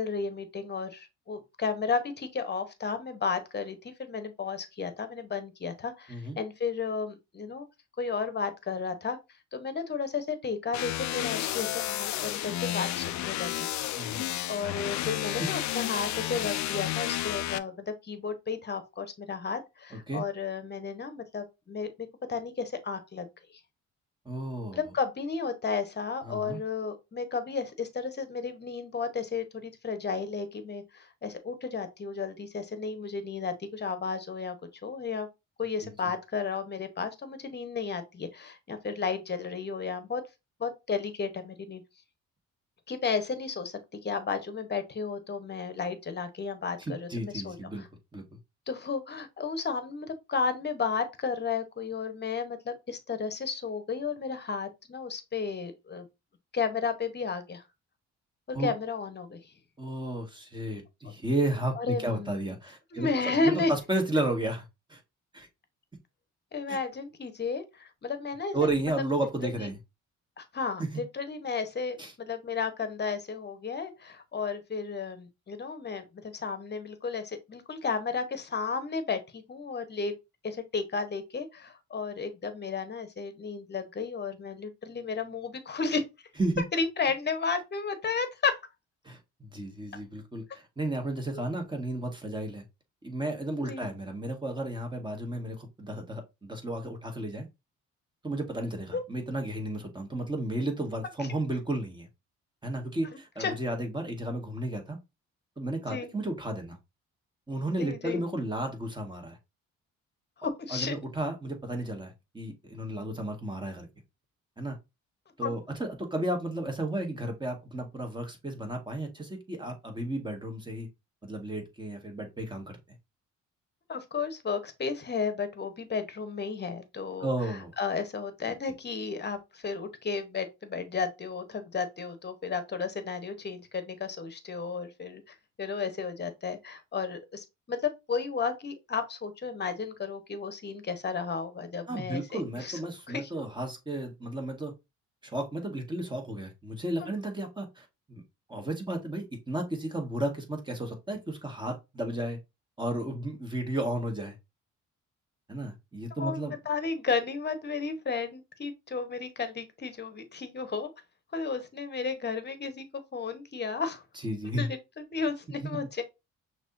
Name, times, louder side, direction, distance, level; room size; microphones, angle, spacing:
voice 1, 0.0-7.7 8.0-9.2 9.5-13.7 14.5-21.9 22.3-23.6 24.7-34.5 34.8-35.3 35.6-40.2 40.6-41.8 42.9-47.9 48.7-56.1 56.5-57.6 58.5-59.5 61.0-61.1 61.8-62.4 62.9-63.7 66.5-68.7 69.6-69.7 70.4-80.1 80.4-86.0 86.7-88.6 91.3-91.4 93.5-93.9 98.9-99.0 101.2-101.3 103.4-103.6 105.9-106.1 107.8-108.2 110.4-110.9 115.4-115.5 123.9-142.8 143.1-143.3 147.0-147.1 156.2-160.9 161.3-162.8 163.1-164.0 164.6-166.0, left 5 dB, 35° left, 1.0 m, -33 dB
sound 1, 10.7-17.6, left 14 dB, 70° left, 0.5 m, -31 dB
voice 2, 14.0-14.3 19.9-20.2 24.3-24.8 26.2-26.6 35.8-35.9 46.8-47.8 48.1-48.2 58.5-58.7 59.8-65.0 65.3-65.5 66.7-66.8 68.5-69.8 70.8-71.0 72.0-72.1 86.4-86.6 89.0-92.6 93.0-97.5 98.2-102.1 102.6-105.0 105.6-106.8 107.5-109.4 110.4-113.9 114.6-114.8 115.4-120.9 121.2-123.0 127.2-127.7 128.5-128.6 141.9-144.7 145.2-148.2 148.5-152.4 152.8-154.4 155.5-156.5 164.2-164.7 165.6-165.8, right 1 dB, 15° right, 1.7 m, -33 dB
6.1 x 3.0 x 2.6 m
cardioid pair, 90°, 30 cm